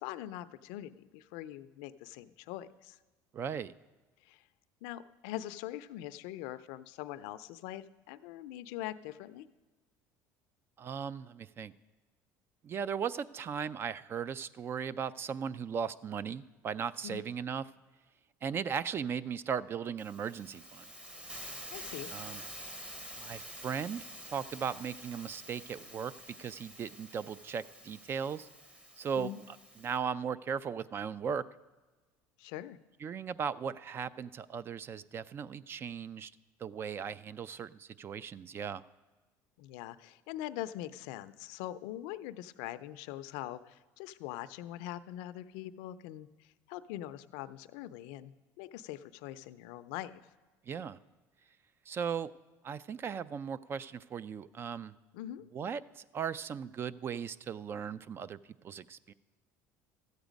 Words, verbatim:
spot an opportunity before you make the same choice. Right. Now, has a story from history or from someone else's life ever made you act differently? Um, let me think. Yeah, there was a time I heard a story about someone who lost money by not Hmm. saving enough, and it actually made me start building an emergency fund. I see. Um, my friend talked about making a mistake at work because he didn't double check details. So uh, now I'm more careful with my own work. Sure. Hearing about what happened to others has definitely changed the way I handle certain situations. Yeah. Yeah, and that does make sense. So, what you're describing shows how just watching what happened to other people can help you notice problems early and make a safer choice in your own life. Yeah. So I think I have one more question for you. Um, hmm what are some good ways to learn from other people's experience?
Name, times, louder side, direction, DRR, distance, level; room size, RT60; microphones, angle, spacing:
voice 1, 0.0-3.0 4.2-4.4 4.8-9.5 17.0-17.2 21.7-22.1 29.2-29.4 32.4-32.8 39.6-50.2 55.1-55.4, left 13 dB, 80° left, 13 dB, 0.5 m, -43 dB
voice 2, 3.3-3.7 10.8-11.7 12.6-17.6 18.4-20.8 22.1-22.4 23.2-24.1 24.3-26.1 26.4-28.5 29.0-29.6 29.8-31.4 33.0-36.3 36.6-38.8 50.7-51.0 51.9-52.3 52.6-54.9 55.5-58.4 58.6-59.1, right 7 dB, 35° right, 18 dB, 0.3 m, -37 dB
Hiss, 20.0-30.0, equal, 15° right, 0.9 m, -48 dB
13.5 x 8.1 x 5.1 m, 1.2 s
cardioid pair, 125°, 7 cm